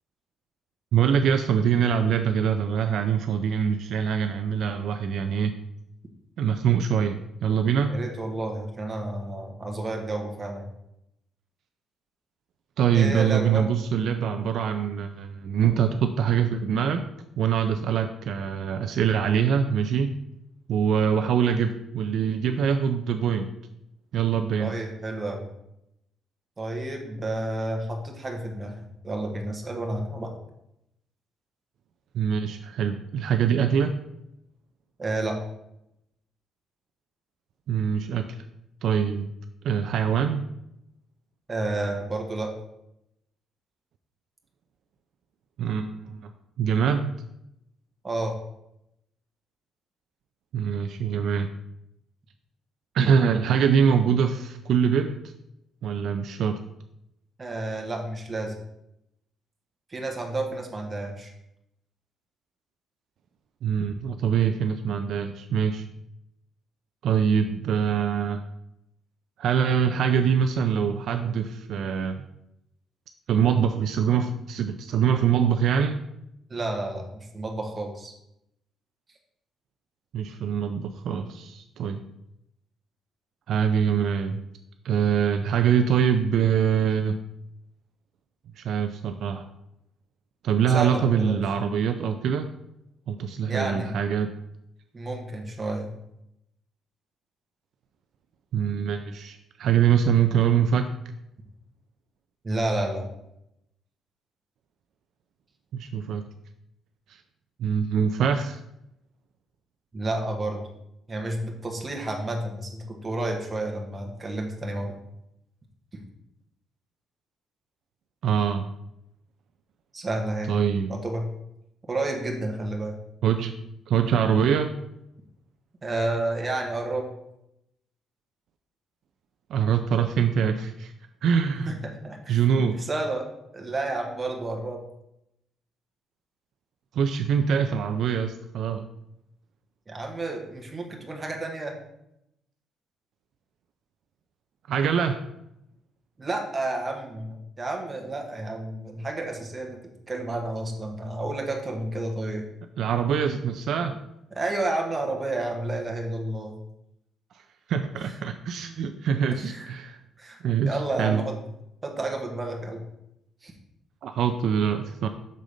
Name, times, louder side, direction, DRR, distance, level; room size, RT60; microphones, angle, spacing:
voice 1, 0.9-5.5 6.4-7.9 12.8-17.0 17.4-20.1 20.7-23.5 24.1-24.7 32.1-34.0 37.7-38.4 38.8-39.3 39.6-40.5 45.6-46.3 46.6-47.1 50.5-51.5 52.9-55.2 55.8-56.6 63.6-65.9 67.0-68.4 69.4-72.2 73.3-76.0 80.1-82.0 83.5-84.4 84.8-87.2 88.6-89.4 90.4-92.5 93.1-94.3 98.5-100.9 105.7-106.2 107.6-108.6 118.2-118.7 120.5-120.9 123.2-123.5 123.9-124.7 129.5-130.9 131.2-131.7 132.3-132.8 136.9-138.9 144.7-145.3 152.8-154.0 157.7-160.0 160.4-161.2 164.0-165.1, right 7 dB, 65° right, 7 dB, 0.4 m, -24 dB
voice 2, 7.9-10.6 12.9-13.6 15.6-15.7 24.6-25.5 26.6-30.3 35.0-35.4 41.5-42.5 48.0-48.3 57.4-58.5 59.9-61.3 76.5-78.1 90.7-91.4 93.5-93.9 94.9-95.9 102.4-103.1 109.9-110.6 111.1-114.9 119.9-120.5 120.9-121.2 121.9-123.0 125.8-127.1 131.6-131.7 132.0-132.4 132.8-133.3 133.5-134.8 139.9-141.8 146.2-152.5 154.3-156.5 159.4-159.7 160.2-160.4 160.6-161.3 161.8-162.8 163.4-163.5, right 2 dB, 20° right, 1 dB, 1.2 m, -30 dB
6.6 x 3.8 x 4.9 m, 0.82 s
cardioid pair, 145°, 0 cm